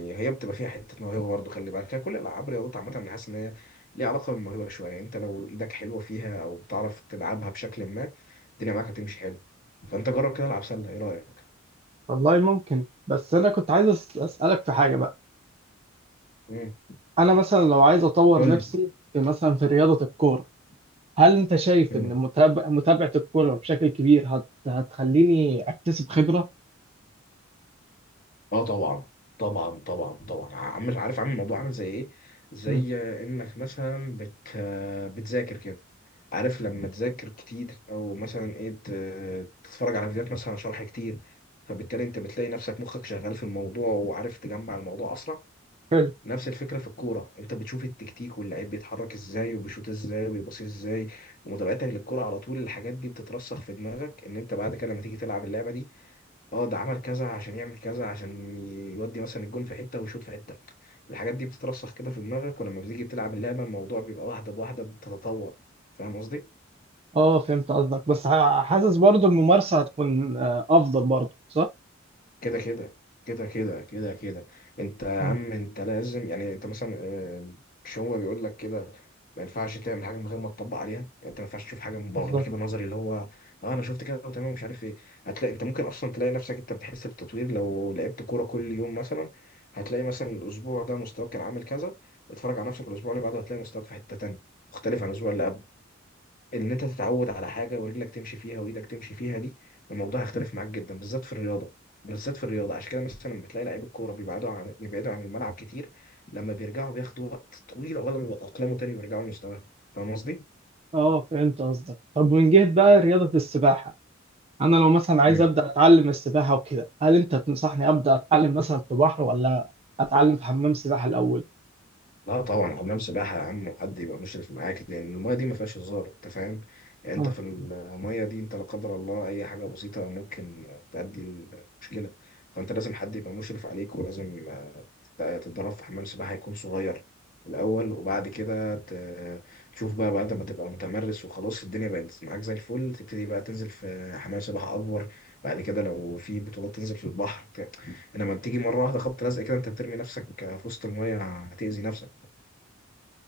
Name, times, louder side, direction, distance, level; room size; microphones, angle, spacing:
voice 1, 0.0-9.4 9.9-11.2 16.5-17.0 18.4-18.6 21.9-22.1 28.5-29.1 29.4-35.8 36.3-41.2 41.7-45.4 46.3-56.1 56.5-60.6 60.8-65.5 66.0-66.5 72.4-72.9 73.3-77.6 77.8-79.0 79.4-92.0 92.3-94.4 94.8-95.6 96.5-99.5 99.9-101.7 102.0-107.4 107.7-109.6 109.9-110.4 115.2-115.5 122.3-131.6 131.9-134.9 135.2-137.0 137.4-152.3, equal, 45° left, 0.9 m, -32 dB
voice 2, 12.1-15.1 17.2-18.9 19.1-20.4 21.2-26.5 32.7-32.8 45.9-46.1 67.1-71.3 71.5-71.7 75.2-75.4 82.3-82.4 110.9-113.9 114.6-119.6 120.0-121.4 127.2-127.3, right 2 dB, 30° right, 0.4 m, -21 dB
5.4 x 2.0 x 2.4 m
head